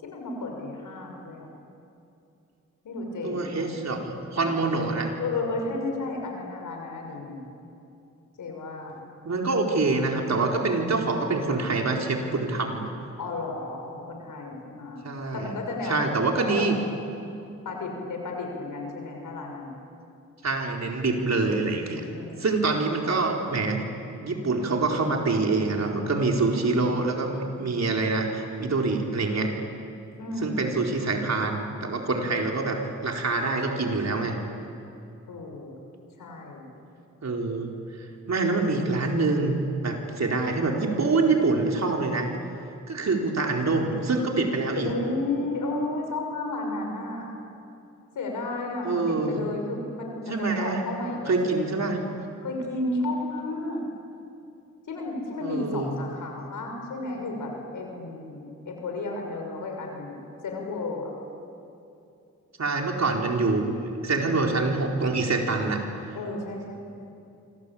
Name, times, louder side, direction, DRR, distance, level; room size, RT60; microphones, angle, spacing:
voice 1, 0.0-1.5 2.8-3.8 4.5-4.6 5.2-7.4 8.4-8.9 11.2-11.3 13.2-15.0 15.3-16.0 16.3-16.6 17.6-19.7 21.2-22.4 30.2-30.8 35.3-35.8 36.2-36.6 44.8-47.3 48.1-51.7 52.4-53.8 54.9-60.1 60.4-61.1 66.1-66.7, left 2 dB, 90° left, 2 dB, 6.1 m, -33 dB
voice 2, 3.2-5.1 9.2-12.9 15.0-15.5 15.8-16.8 20.4-22.0 22.4-23.8 24.2-29.5 30.4-34.4 37.2-37.7 38.3-42.3 42.9-44.9 48.8-49.4 50.3-50.8 51.3-52.0 55.4-55.9 62.6-63.7 64.0-65.8 66.1-66.2, right 3 dB, 60° right, 1 dB, 4.4 m, -25 dB
26.5 x 26.0 x 8.7 m, 2.7 s
cardioid pair, 60°, 31 cm